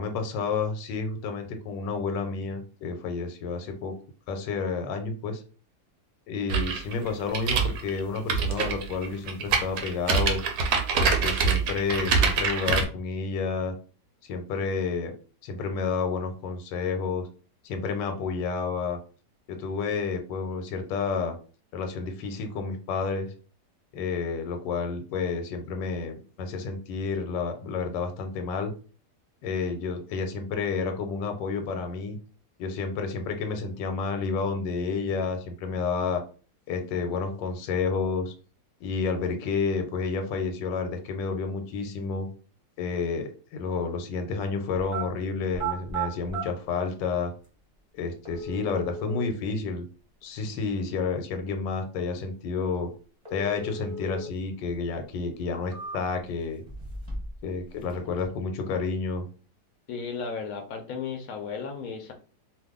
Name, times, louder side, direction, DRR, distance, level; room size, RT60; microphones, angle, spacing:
voice 1, 0.0-3.9 4.3-5.4 6.3-10.4 11.0-13.7 14.2-15.1 15.4-17.3 17.6-19.0 19.5-21.4 21.7-23.3 23.9-28.7 29.4-32.2 32.6-36.2 36.7-38.3 38.8-42.3 42.8-47.3 47.9-49.8 50.2-52.9 53.3-56.6 57.4-59.3, left 4 dB, 85° left, 6 dB, 1.3 m, -30 dB
sound 1, 6.5-12.8, right 5 dB, 70° right, 0.9 m, -25 dB
sound 2, 44.8-45.1 45.5-46.5 47.4-47.5 48.2-49.3 53.2-54.3 54.7-54.8 55.4-56.2 56.7-57.4 57.7-58.3, right 3 dB, 25° right, 0.8 m, -35 dB
voice 2, 59.9-62.1, left 5 dB, 70° left, 4 dB, 0.9 m, -34 dB
2.5 x 2.5 x 3.5 m, 0.38 s
omnidirectional pair, 1.9 m